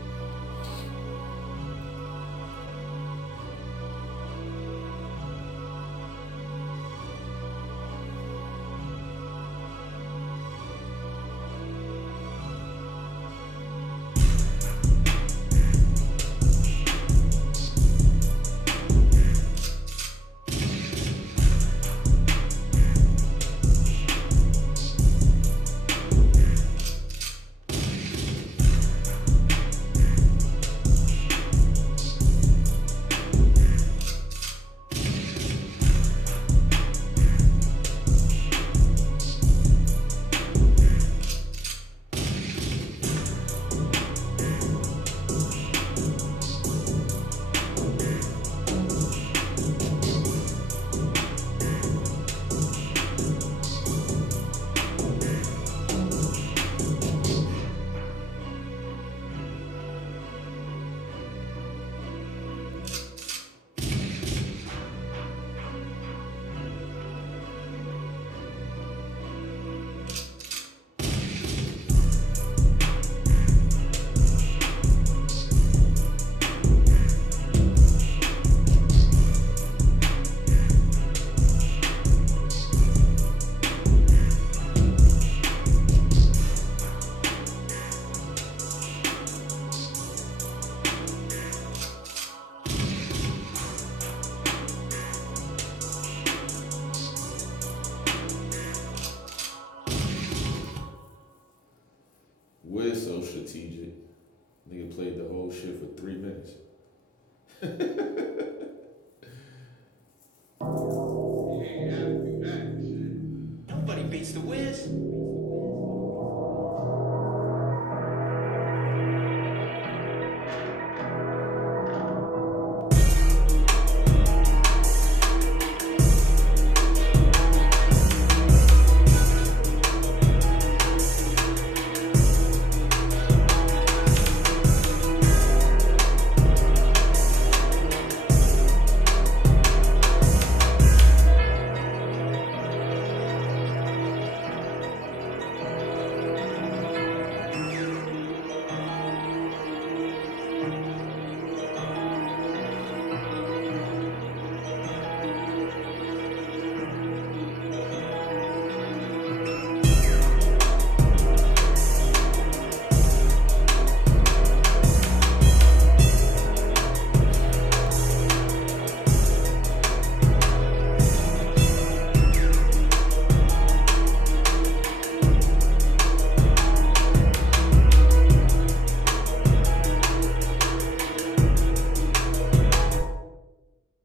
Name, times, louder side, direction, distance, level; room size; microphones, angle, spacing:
voice 1, 44.4-44.8 45.3-45.4 46.0-46.1 46.6-47.0 47.8-48.2 48.7-49.1 49.6-50.4 50.9-51.1 51.6-52.0 52.5-52.7 53.2-53.3 53.9-54.2 55.0-55.4 55.9-56.3 56.8-57.5 71.0-71.2 76.6-76.8 77.5-77.7 78.7-79.2 83.9-84.0 84.8-84.9 86.1-86.2 92.8-92.9 99.9-100.0 110.6-111.5 111.8-112.0 114.5-114.7 115.0-115.2 115.5-115.6 116.2-119.6 119.8-120.5 121.0-123.6 123.9-124.7 125.1-126.0 126.5-126.7 127.0-129.7 130.0-132.3 132.7-136.0 136.4-138.6 139.0-139.1 139.4-144.8 145.3-150.8 151.6-154.0 154.7-155.7 156.0-156.4 156.8-160.7 161.0-163.3 163.7-163.8 164.2-166.9 167.2-169.9 170.2-175.4 176.2-178.6 179.3-181.7 182.0-183.0, right 1 dB, 35° right, 0.4 m, -21 dB
voice 2, 102.6-103.9 104.7-106.4 107.5-108.5 152.7-153.0, left 2 dB, 40° left, 0.3 m, -33 dB
voice 3, 111.5-113.2 120.4-121.1 121.5-122.0, right 2 dB, 90° right, 0.8 m, -45 dB
2.6 x 2.5 x 3.7 m
head